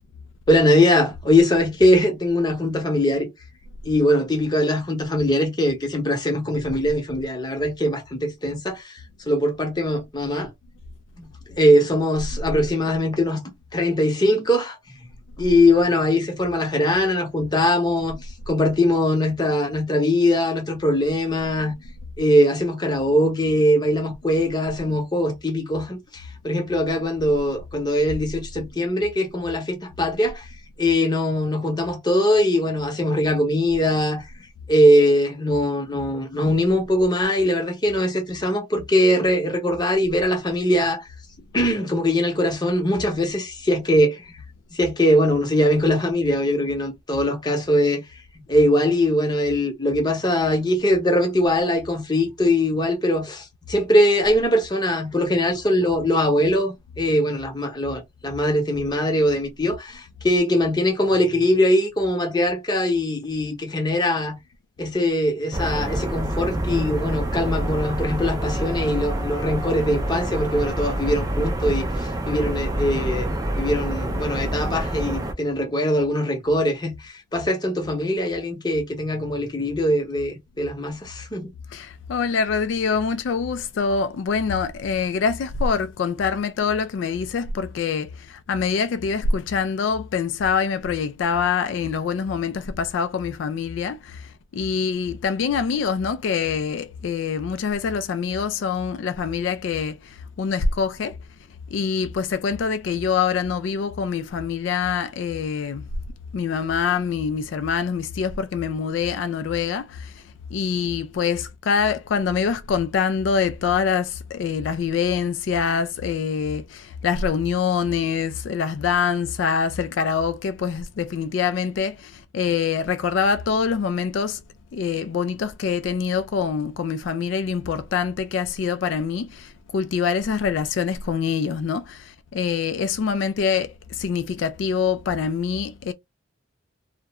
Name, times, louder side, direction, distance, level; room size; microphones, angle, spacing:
voice 1, 0.5-3.3 3.8-9.0 9.3-10.5 11.2-13.4 13.7-14.8 15.4-21.7 22.2-30.5 30.8-34.3 34.7-41.1 41.5-44.4 44.7-48.0 48.5-64.4 64.8-73.3 73.6-81.5, left 1 dB, 20° left, 0.7 m, -21 dB
sound 1, 65.5-75.3, right 1 dB, 20° right, 0.4 m, -26 dB
voice 2, 81.7-101.2 101.7-105.9 106.3-124.4 124.7-135.9, left 6 dB, 75° left, 0.3 m, -25 dB
2.3 x 2.1 x 2.8 m
head